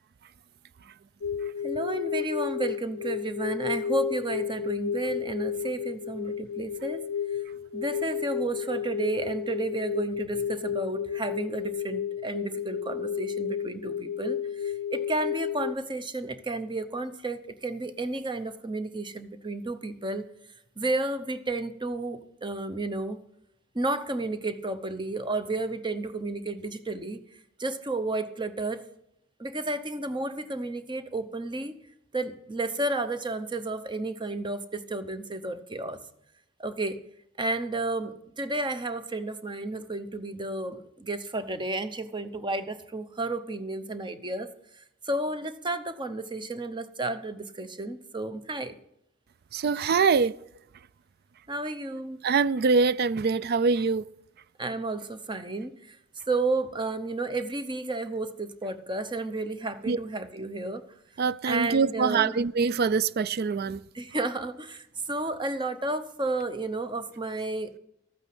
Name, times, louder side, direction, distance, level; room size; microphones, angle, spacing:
sound 1, 1.2-15.7, left 8 dB, 75° left, 0.5 m, -32 dB
voice 1, 1.6-7.0 7.7-20.3 20.8-23.2 23.7-27.2 27.6-28.8 29.4-31.7 32.1-36.0 36.6-37.0 37.4-48.7 51.5-52.2 54.6-56.0 56.3-60.8 61.5-62.4 63.9-67.8, right 2 dB, 25° right, 0.8 m, -32 dB
voice 2, 49.5-50.3 52.2-54.0 59.9-60.0 61.2-63.8, right 5 dB, 50° right, 0.4 m, -24 dB
13.0 x 8.9 x 6.0 m
head